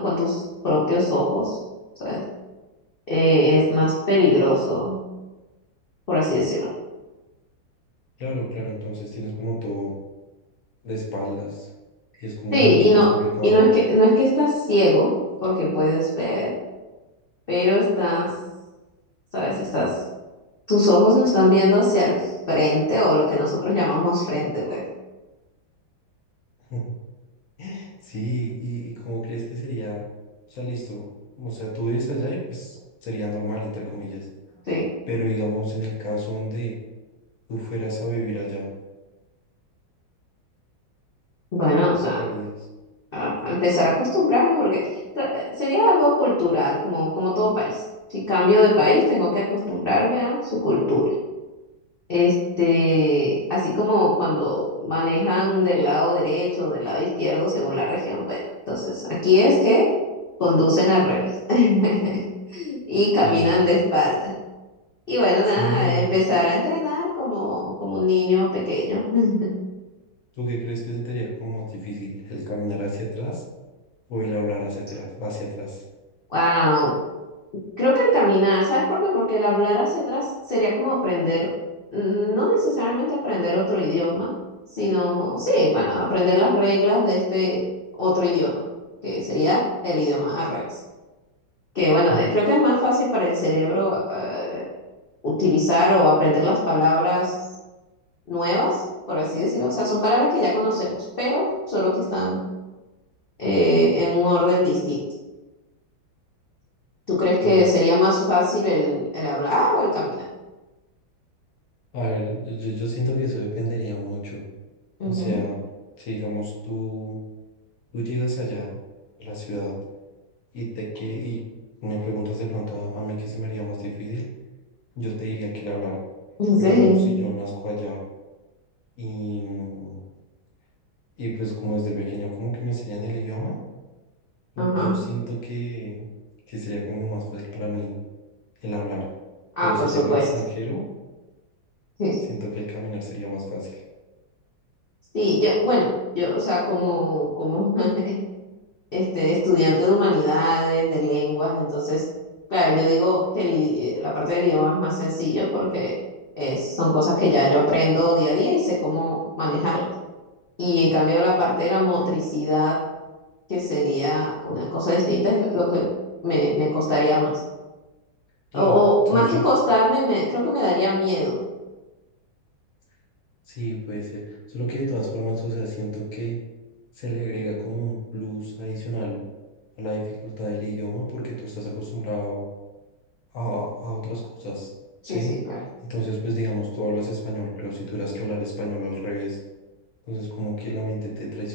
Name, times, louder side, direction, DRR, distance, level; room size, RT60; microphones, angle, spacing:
voice 1, 0.0-1.6 2.0-2.2 3.1-5.0 6.1-6.7 12.5-13.1 13.4-15.1 15.4-16.5 17.5-18.3 19.3-19.9 20.7-24.8 34.7-34.9 41.5-42.2 43.1-44.8 45.2-47.8 48.1-51.1 52.1-58.4 58.7-59.9 60.4-64.3 65.1-69.5 76.3-77.0 77.8-81.5 81.9-84.3 84.7-87.6 88.0-88.6 89.0-90.8 91.7-94.6 95.2-97.3 98.3-98.8 99.1-102.4 103.4-105.0 107.1-110.2 115.0-115.4 126.4-127.1 134.6-134.9 139.6-140.3 142.0-142.2 145.1-145.9 146.1-148.2 148.9-152.0 152.5-155.9 156.4-159.8 160.6-162.8 163.5-165.8 166.2-167.3 168.5-171.4 185.0-185.4, left 1 dB, 85° left, -7 dB, 0.5 m, -21 dB
voice 2, 8.2-9.9 10.8-11.7 12.2-13.6 26.7-26.9 27.6-30.0 30.5-31.1 31.3-32.8 33.0-34.7 35.1-36.7 37.5-38.7 42.2-42.7 63.2-63.6 65.5-66.1 70.4-73.4 74.1-75.8 92.1-92.2 107.4-107.6 111.9-114.4 115.0-115.6 116.0-117.2 117.9-118.7 119.2-119.7 120.5-121.4 121.8-124.2 125.0-126.0 126.6-128.0 129.0-130.0 131.2-133.6 134.6-136.1 136.5-137.9 138.6-139.1 139.6-140.8 142.3-143.8 168.5-169.4 173.5-176.4 176.9-179.2 179.8-182.4 183.3-184.7 185.0-189.4 190.1-191.5, equal, 60° left, -2 dB, 0.8 m, -29 dB
4.9 x 2.3 x 2.8 m, 1.1 s
omnidirectional pair, 2.2 m